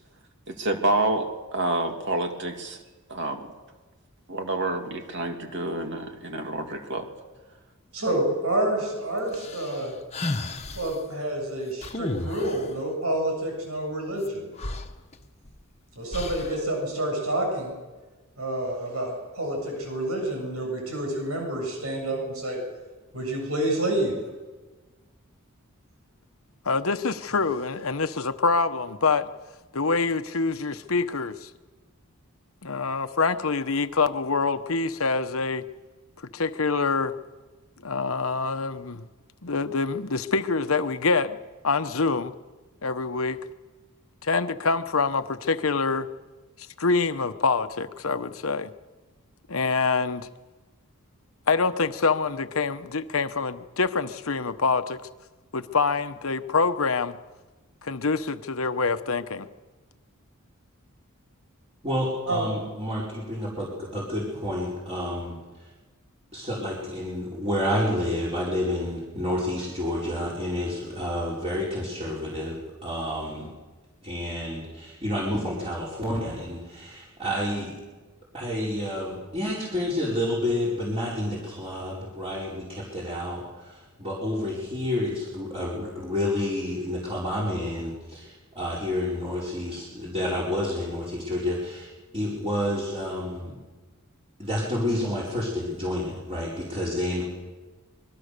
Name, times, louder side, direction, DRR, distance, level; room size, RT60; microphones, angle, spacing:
voice 1, 0.5-2.8 3.1-3.4 4.3-7.1, right 2 dB, 55° right, 4 dB, 2.8 m, -28 dB
voice 2, 7.9-9.9 10.7-14.5 16.0-17.7 18.4-22.6 23.1-24.1 62.3-62.4, right 1 dB, 85° right, 1 dB, 7.7 m, -28 dB
sound 1, 9.3-10.9 11.8-12.7 14.2-14.3 14.6-15.6 16.1-16.6, left 2 dB, 30° left, 1.4 m, -33 dB
voice 3, 26.6-29.3 29.7-31.5 32.6-35.6 36.3-37.1 37.8-39.1 39.4-41.4 41.6-42.3 42.8-43.4 44.2-46.1 46.8-48.7 49.5-50.3 51.5-55.0 55.5-57.2 57.8-59.5, left 4 dB, 70° left, 10 dB, 1.1 m, -25 dB
voice 4, 61.8-65.3 66.3-73.5 74.0-77.7 78.3-93.6 94.4-97.2, left 1 dB, 30° right, -6 dB, 4.8 m, -29 dB
25.5 x 22.0 x 6.8 m, 1.3 s
head